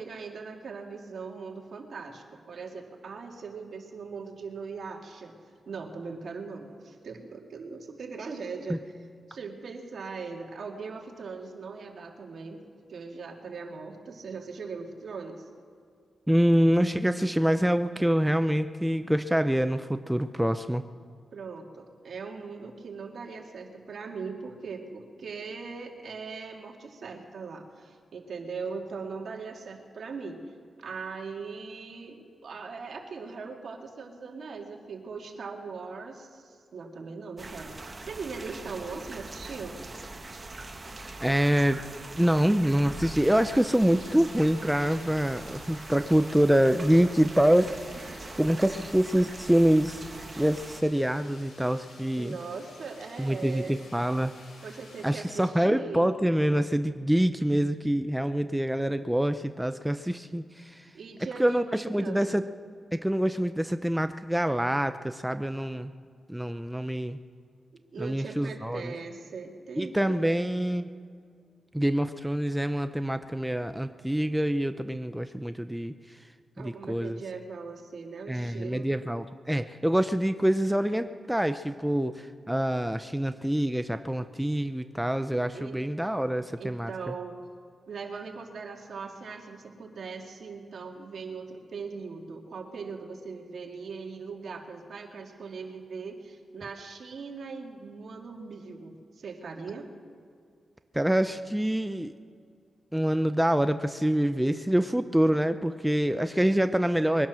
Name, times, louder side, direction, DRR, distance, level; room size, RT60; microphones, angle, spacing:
voice 1, 0.0-5.3 5.7-8.9 9.3-12.6 12.9-15.4 21.3-30.4 30.8-39.8 52.2-53.8 54.6-56.1 60.9-62.3 67.7-70.4 76.6-78.9 85.5-85.8 86.5-87.4 87.9-99.9, right 4 dB, 70° right, 2 dB, 2.3 m, -40 dB
voice 2, 16.3-20.8 41.2-41.8 42.2-50.0 50.4-52.4 53.2-54.3 55.0-60.9 61.4-62.4 62.9-65.9 66.3-67.2 68.0-68.9 69.8-70.9 71.7-75.9 76.6-77.2 78.3-86.9 100.9-102.1 102.9-107.3, equal, 5° right, 10 dB, 0.6 m, -26 dB
sound 1, 37.4-50.8, right 2 dB, 35° right, 1.9 m, -42 dB
sound 2, 43.0-55.5, left 2 dB, 75° left, 5.3 m, -52 dB
22.5 x 10.0 x 6.3 m, 2.2 s
cardioid pair, 60°, 0 cm